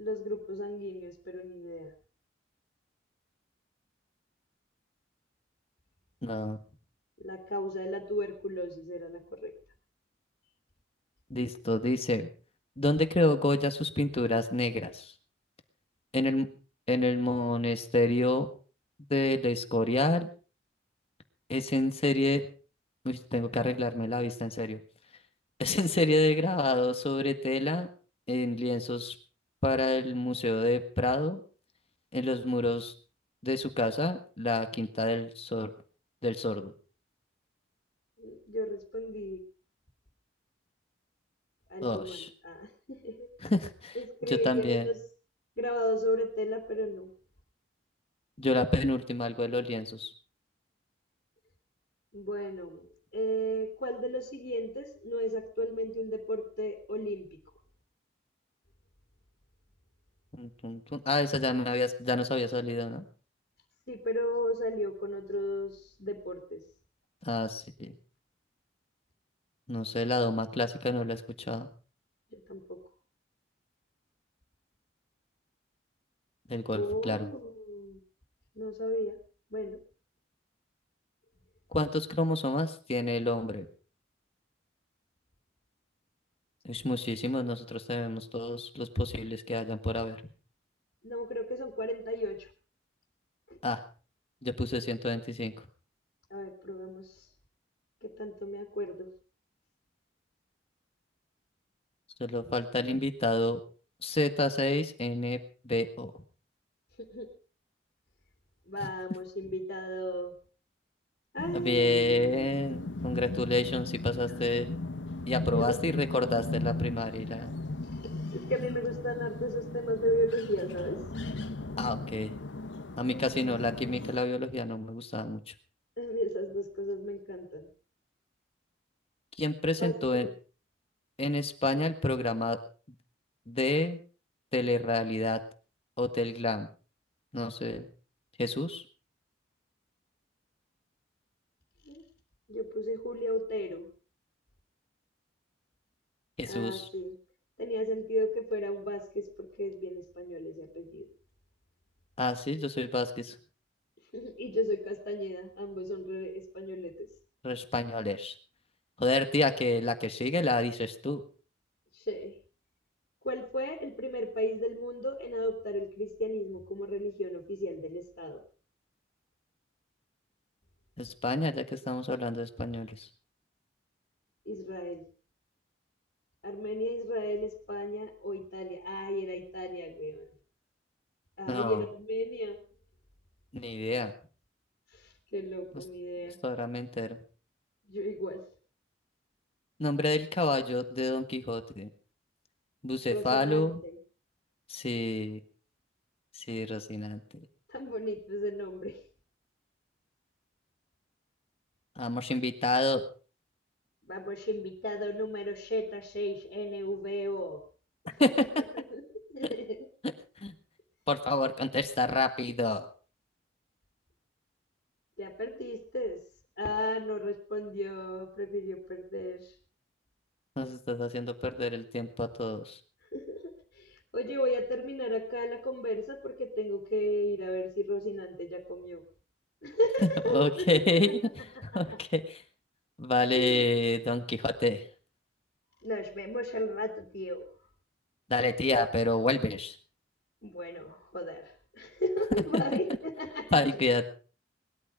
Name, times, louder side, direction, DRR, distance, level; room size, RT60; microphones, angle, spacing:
voice 1, 0.0-1.9 7.2-9.5 38.2-39.4 41.7-43.3 43.9-45.0 45.6-47.1 52.1-57.4 63.9-66.6 72.3-72.8 76.7-78.0 78.5-79.2 79.5-79.8 91.0-92.5 93.5-93.6 96.3-97.2 98.0-99.1 107.0-107.3 108.7-110.3 111.3-112.7 115.4-116.0 117.8-121.0 123.0-123.4 126.0-127.7 129.8-130.3 141.8-142.0 142.5-143.9 146.4-147.1 147.6-151.1 154.1-157.1 161.9-162.3 163.2-168.4 174.5-175.0 176.4-180.3 181.4-182.6 184.9-186.4 187.9-188.4 193.1-194.0 197.7-199.0 204.0-207.6 208.0-208.5 208.7-209.0 209.3-209.9 215.2-216.2 216.6-219.5 223.1-229.0 229.6-230.8 231.1-231.4 231.7-232.0 233.3-233.7 235.8-237.5 240.4-243.8, left 1 dB, 55° left, 3 dB, 3.1 m, -34 dB
voice 2, 6.2-6.6 11.3-12.3 12.8-15.1 16.1-16.5 16.9-18.5 19.1-20.3 21.5-22.4 23.0-24.8 25.6-27.9 28.3-29.1 29.6-31.4 32.1-32.9 33.4-35.7 36.2-36.7 41.8-42.3 43.4-44.0 44.3-44.9 48.4-50.1 60.4-63.0 67.2-67.9 69.7-71.2 71.5-71.7 76.5-77.2 81.7-83.6 86.6-90.2 93.6-93.8 94.4-95.5 102.2-103.6 104.0-105.4 105.6-106.1 111.5-114.7 115.3-117.6 121.8-122.3 123.0-125.4 129.4-130.3 131.2-132.6 133.5-134.0 134.5-135.4 136.0-136.7 137.3-137.9 138.4-138.8 146.4-146.8 152.2-153.3 157.4-158.3 159.0-161.2 171.0-173.1 181.5-181.8 183.5-184.1 186.4-187.2 189.8-191.9 192.8-193.8 194.7-195.4 196.5-197.2 202.0-203.0 208.2-208.5 210.4-210.5 211.1-212.9 220.6-222.8 230.0-231.2 231.7-232.4 233.0-234.8 238.3-239.7 242.5-242.6 243.5-244.0, left 2 dB, 35° left, 8 dB, 1.6 m, -29 dB
sound 1, 111.4-124.2, left 2 dB, 85° left, 1.0 m, -37 dB
20.5 x 13.0 x 5.0 m, 0.38 s
head